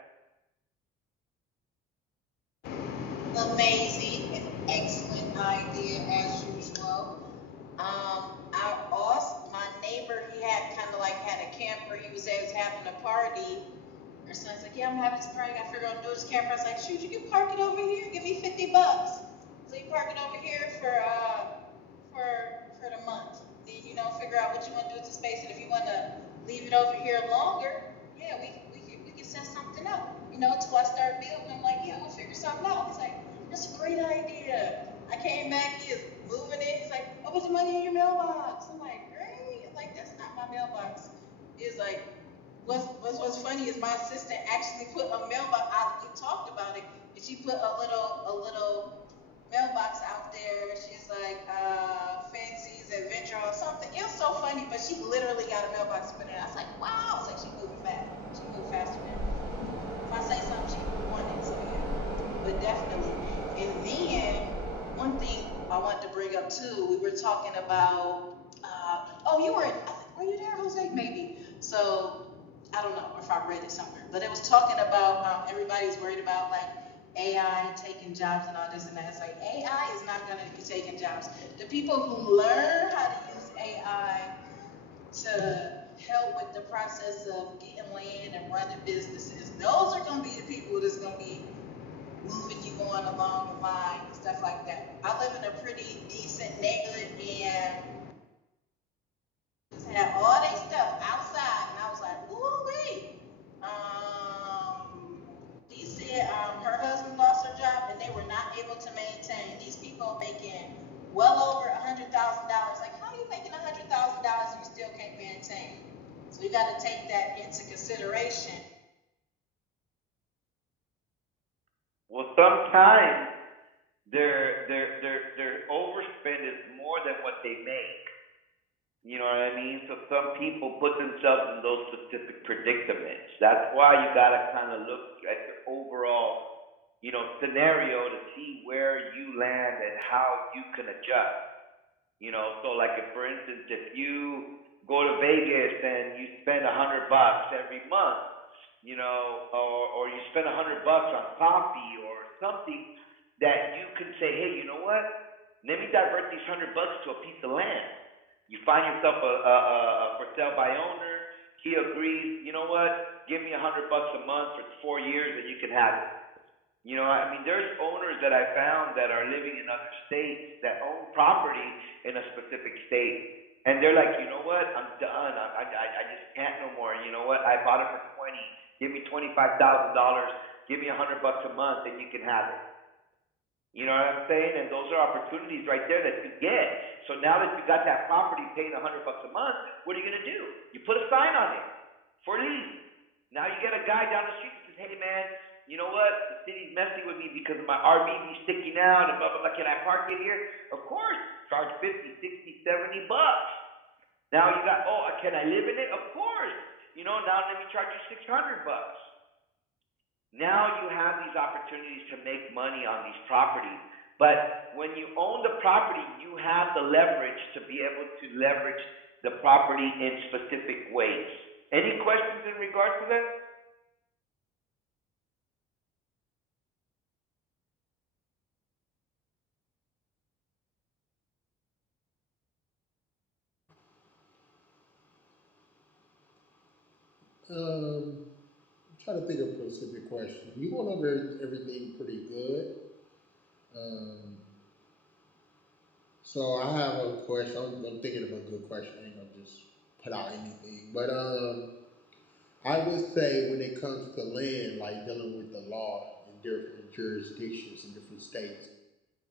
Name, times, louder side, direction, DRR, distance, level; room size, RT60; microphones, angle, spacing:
voice 1, 2.6-49.2 49.5-98.1 99.7-118.6, left 7 dB, 75° left, 7 dB, 0.5 m, -32 dB
sound 1, 49.0-49.1 49.3-49.4 50.2-50.4 50.7-50.8 51.4-51.8 52.2-65.9, right 1 dB, 70° right, 1.4 m, -37 dB
voice 2, 122.1-123.3 124.1-127.9 129.0-131.8 132.1-132.2 132.4-133.1 133.4-135.0 135.2-135.3 135.7-136.3 137.0-141.3 142.2-144.4 144.9-148.1 148.8-152.8 153.4-155.0 155.6-157.8 158.7-160.1 160.4-161.2 161.6-162.9 163.3-166.1 166.9-170.3 170.6-172.3 172.9-173.1 173.6-177.8 178.2-178.5 178.8-182.6 183.8-186.1 186.4-190.5 190.8-191.6 192.3-192.7 193.3-194.5 194.8-195.3 195.7-196.1 196.5-201.2 201.5-201.9 202.7-203.6 204.3-206.5 207.0-208.8 210.3-213.8 214.2-214.4 214.7-217.9 218.2-218.7 219.4-220.6 220.9-221.4 221.7-223.2, right 4 dB, 45° right, 6 dB, 0.5 m, -27 dB
voice 3, 237.4-238.2 239.0-242.7 243.7-244.4 246.2-249.6 250.0-251.7 252.6-258.7, left 2 dB, 10° left, 3 dB, 0.6 m, -35 dB
5.7 x 2.1 x 4.0 m, 0.98 s
cardioid pair, 110°, 17 cm